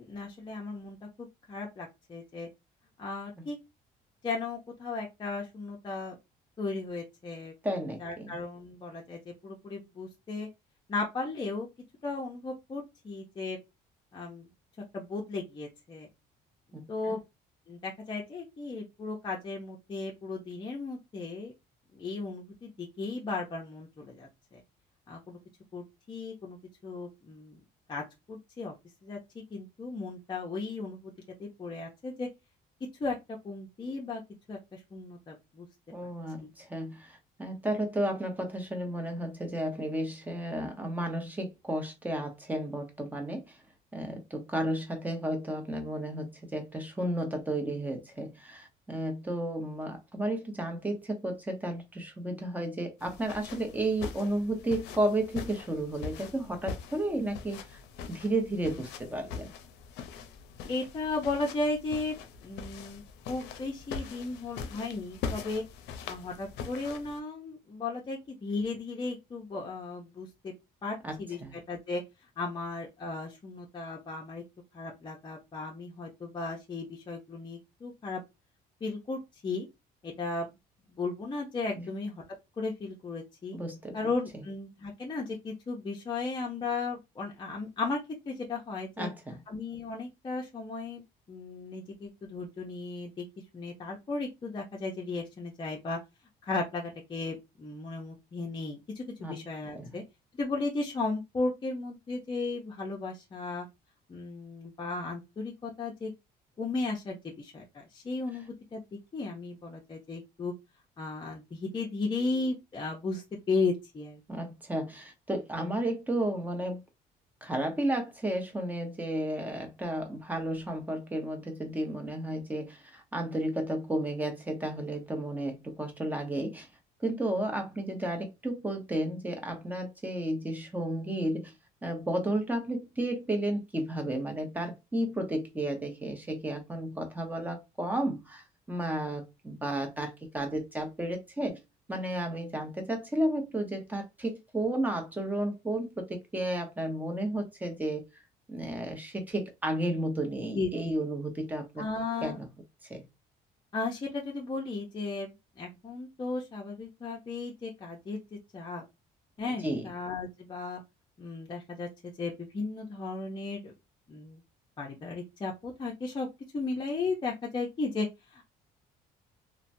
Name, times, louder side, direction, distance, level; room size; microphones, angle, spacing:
voice 1, 0.0-2.5 3.0-3.6 4.2-6.1 6.6-7.5 8.0-10.5 10.9-11.7 12.0-13.6 14.1-14.5 14.9-16.1 16.9-17.2 17.7-21.5 22.0-24.6 25.1-25.4 25.7-26.6 26.8-27.6 27.9-28.0 28.3-28.7 29.0-31.1 31.4-32.3 33.0-33.2 33.4-34.2 34.5-35.7 36.4-36.5 60.7-62.1 62.4-63.0 63.3-65.6 66.1-70.5 70.8-71.4 71.7-72.0 72.4-74.4 74.7-78.2 78.8-79.6 80.0-80.5 81.0-82.2 82.6-83.6 83.9-88.0 88.3-89.1 89.5-91.0 91.3-93.3 93.5-96.0 96.4-100.0 100.4-103.7 104.1-106.1 106.6-108.8 109.1-110.5 111.0-114.2 150.5-150.9 151.8-152.4 153.7-155.3 155.6-158.8 159.4-160.8 161.2-163.7 164.1-164.4 164.8-166.3 166.5-168.1 168.3-168.5, left 3 dB, 25° left, 0.6 m, -35 dB
voice 2, 7.6-8.3 16.7-17.2 35.9-43.4 43.9-57.8 58.1-59.5 71.0-71.6 81.7-81.9 83.5-84.0 89.0-89.4 99.2-99.4 99.7-100.0 114.3-116.8 117.4-126.7 127.0-131.5 131.8-141.6 141.9-148.0 148.5-151.9 152.2-152.5 152.9-153.0 159.5-159.9, right 1 dB, 10° right, 0.8 m, -33 dB
sound 1, 53.0-67.2, left 6 dB, 90° left, 0.5 m, -42 dB
2.9 x 2.1 x 2.6 m
cardioid pair, 110°, 17 cm